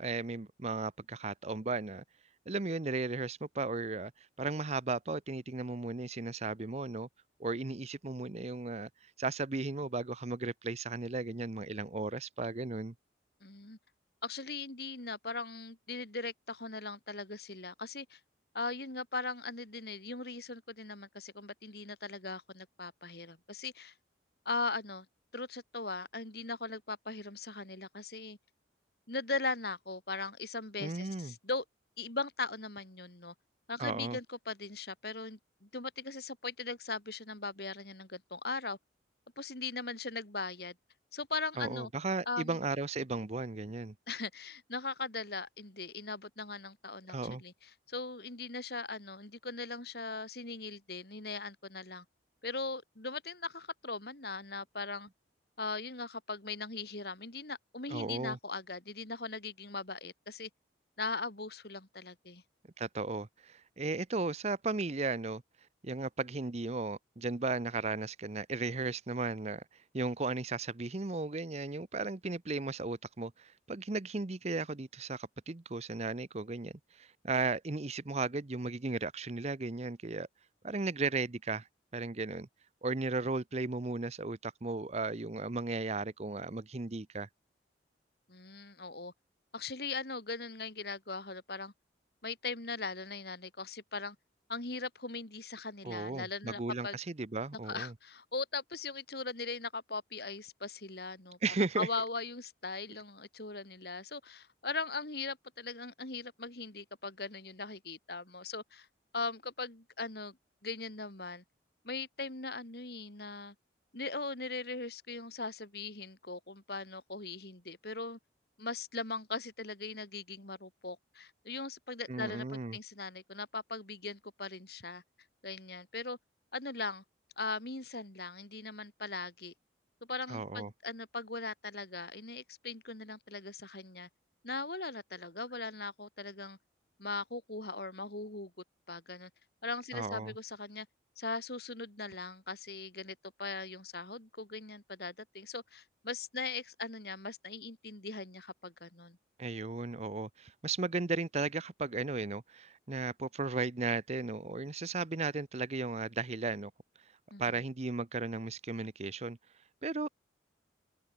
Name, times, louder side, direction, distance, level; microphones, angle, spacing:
voice 1, 0.0-2.0 2.5-7.1 7.4-12.9 30.8-31.3 33.8-34.2 41.6-43.9 47.1-47.4 57.9-58.4 62.8-65.4 65.8-80.3 80.6-82.5 82.8-87.3 95.8-97.9 101.4-101.9 122.1-122.8 130.3-130.7 139.9-140.3 149.4-156.7 157.4-159.4 159.8-160.1, right 3 dB, 35° right, 0.7 m, -35 dB
voice 2, 13.4-13.8 14.2-18.2 18.5-23.9 24.4-25.1 25.3-28.4 29.1-31.6 32.0-33.3 33.7-38.8 39.4-40.7 41.1-41.9 42.3-42.6 44.1-52.0 52.4-55.1 55.6-60.5 61.0-62.4 88.3-89.1 89.5-91.7 92.2-94.2 94.5-97.0 97.7-101.4 101.8-108.9 109.1-110.4 110.6-111.4 111.8-113.5 113.9-118.2 118.6-125.0 125.4-126.2 126.5-127.0 127.4-129.5 130.1-134.1 134.4-136.6 137.0-138.5 138.9-139.3 139.6-140.9 141.2-149.2 157.3-157.4, left 3 dB, 55° left, 3.2 m, -39 dB
head